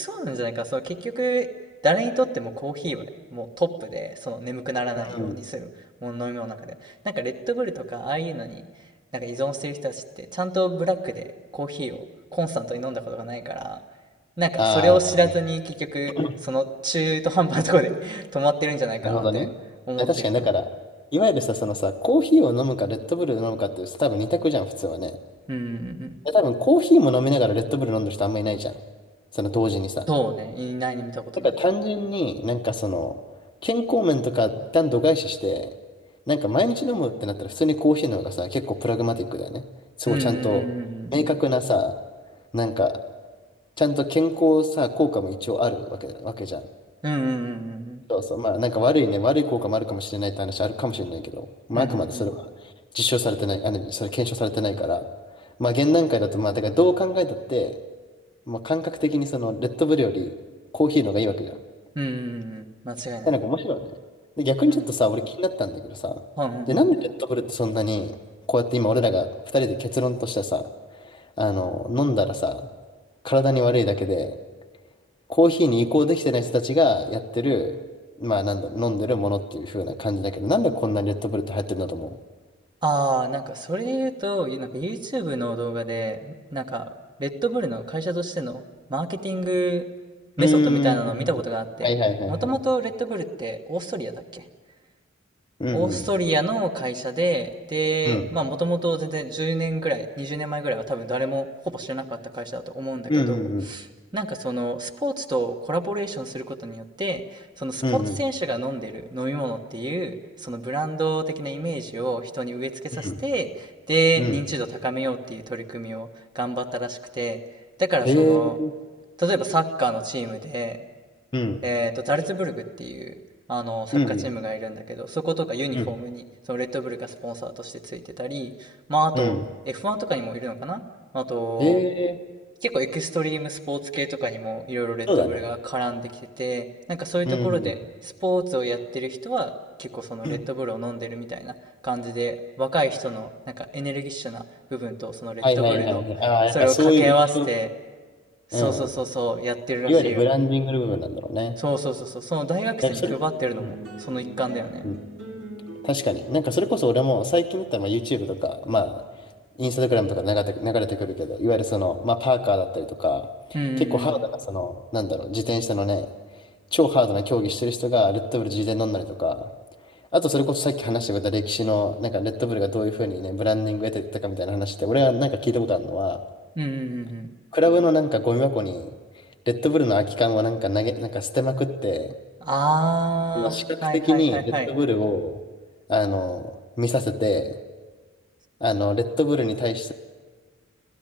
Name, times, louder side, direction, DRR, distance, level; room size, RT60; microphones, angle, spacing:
voice 1, 0.0-1.5 1.8-3.0 3.3-5.7 6.0-8.6 9.1-11.3 11.5-12.0 12.3-13.8 14.4-16.1 16.4-19.5 19.9-20.5 25.5-26.2 30.1-31.5 40.0-41.3 47.0-48.0 51.7-52.4 61.9-63.3 64.7-64.9 66.4-66.8 82.8-86.9 87.2-88.6 88.9-89.8 90.4-91.9 92.3-94.4 95.7-103.9 104.1-116.1 116.3-117.4 117.8-118.6 119.2-120.8 121.6-123.1 123.5-126.2 126.5-129.4 129.7-130.8 131.1-131.8 132.6-136.1 136.4-139.5 139.8-141.5 141.8-144.4 144.7-146.0 146.5-147.7 148.5-150.3 151.6-154.9 163.5-164.2 176.6-177.3 182.4-183.6 183.8-184.7, right 1 dB, 20° right, 5 dB, 1.3 m, -27 dB
voice 2, 14.6-15.0 16.2-16.3 19.0-19.5 20.0-20.7 21.1-25.1 26.2-28.7 29.3-30.0 31.4-33.1 33.6-35.7 36.3-39.6 40.0-40.7 41.1-41.9 42.5-42.9 43.8-46.6 48.1-52.5 52.9-55.0 55.6-57.8 58.5-60.3 60.7-61.6 63.3-63.9 64.4-66.2 66.7-68.2 68.5-70.6 71.4-72.6 73.2-74.3 75.3-77.7 78.2-82.2 90.4-91.0 91.8-92.4 95.6-96.1 98.1-98.3 103.1-103.7 107.8-108.2 113.0-113.1 114.2-114.4 118.0-118.7 121.3-121.6 123.9-124.2 125.7-125.9 129.1-129.4 131.6-132.2 135.1-135.4 137.3-137.7 140.2-140.4 145.4-147.5 148.5-148.9 149.9-151.5 152.8-153.1 154.8-155.0 155.8-159.0 159.6-163.3 163.8-166.1 166.7-169.5 170.1-176.2 177.5-178.9 179.5-182.1 183.3-183.6 183.9-184.4 184.7-185.4 185.9-186.5 186.8-187.5 188.6-189.9, left 2 dB, 25° left, 5 dB, 1.0 m, -23 dB
sound 1, 153.0-159.6, right 2 dB, 90° right, 5.7 m, -41 dB
26.0 x 17.0 x 9.1 m, 1.4 s
head